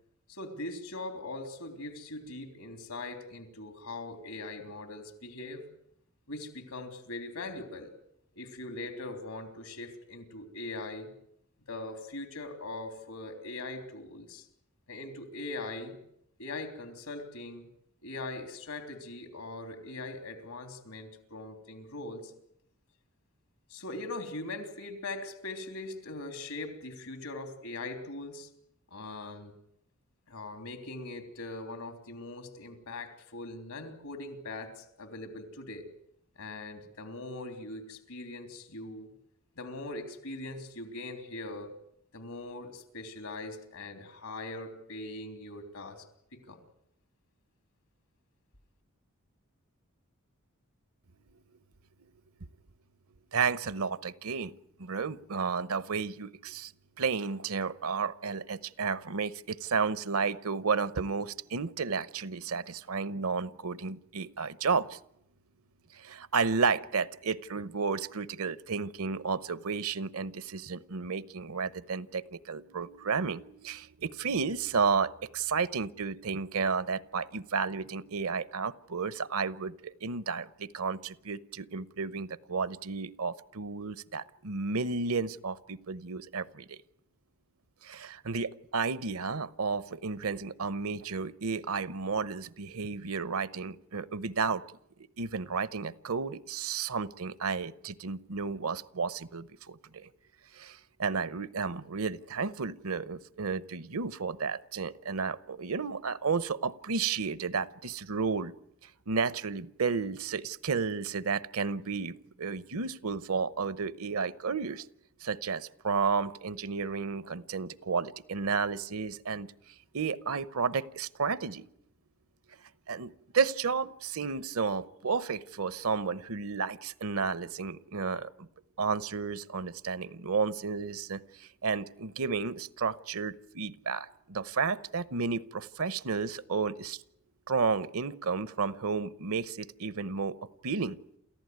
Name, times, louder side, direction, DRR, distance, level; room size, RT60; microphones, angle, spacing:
voice 1, 0.3-5.6 6.3-7.9 8.3-11.1 11.7-14.5 14.9-16.0 16.4-17.7 18.0-22.3 23.7-28.5 28.9-29.5 30.3-35.9 36.3-39.1 39.5-41.7 42.1-46.1 46.5-46.6, left 2 dB, 80° left, 7 dB, 3.4 m, -41 dB
voice 2, 53.3-54.5 54.8-56.7 57.0-65.0 65.9-86.8 87.8-94.6 95.2-100.1 100.5-108.5 108.8-114.9 115.2-119.5 119.9-121.7 122.9-128.5 128.8-137.0 137.5-140.4 140.6-141.0, right 5 dB, 70° right, 17 dB, 0.9 m, -32 dB
28.5 x 14.5 x 9.5 m, 0.77 s
head